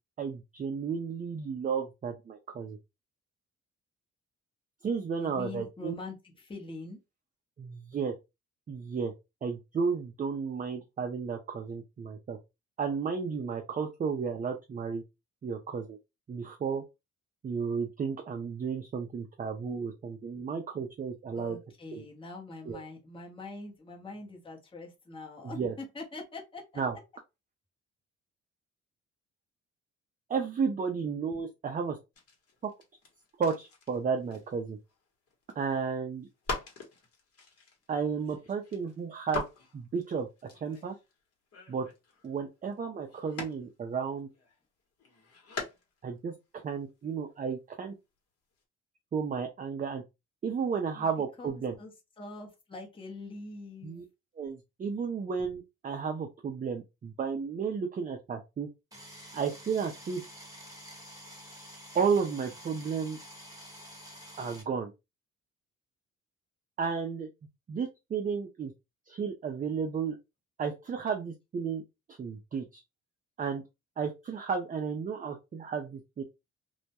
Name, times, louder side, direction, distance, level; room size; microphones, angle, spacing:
voice 1, 0.2-2.8 4.8-5.9 7.6-8.1 8.7-9.1 9.4-12.4 12.8-15.0 15.4-16.0 16.3-16.8 17.4-21.6 21.9-22.0 22.7-22.8 25.4-25.7 26.8-27.0 30.3-32.0 33.4-34.8 35.6-36.3 37.9-39.4 39.7-40.3 40.6-40.9 41.7-41.9 42.2-44.3 46.0-46.3 46.6-47.9 49.1-50.0 50.4-51.8 53.8-54.0 54.4-58.7 59.3-60.2 61.9-63.2 64.4-64.9 66.8-67.3 67.7-68.7 69.1-70.2 70.6-71.8 72.2-72.8 73.4-73.6 74.0-76.2, right 6 dB, 30° right, 0.4 m, -33 dB
voice 2, 5.1-7.0 21.3-26.8 51.0-51.1 51.4-51.9 52.2-54.0, left 3 dB, 15° left, 0.8 m, -43 dB
sound 1, 32.1-35.8 36.2-43.7 44.0-44.6 45.0-46.2 46.4-46.5 46.7-47.3 48.6-48.7, left 4 dB, 50° left, 1.0 m, -43 dB
sound 2, 58.9-64.6, equal, 10° right, 1.0 m, -49 dB
2.2 x 2.1 x 2.8 m
cardioid pair, 90°, 30 cm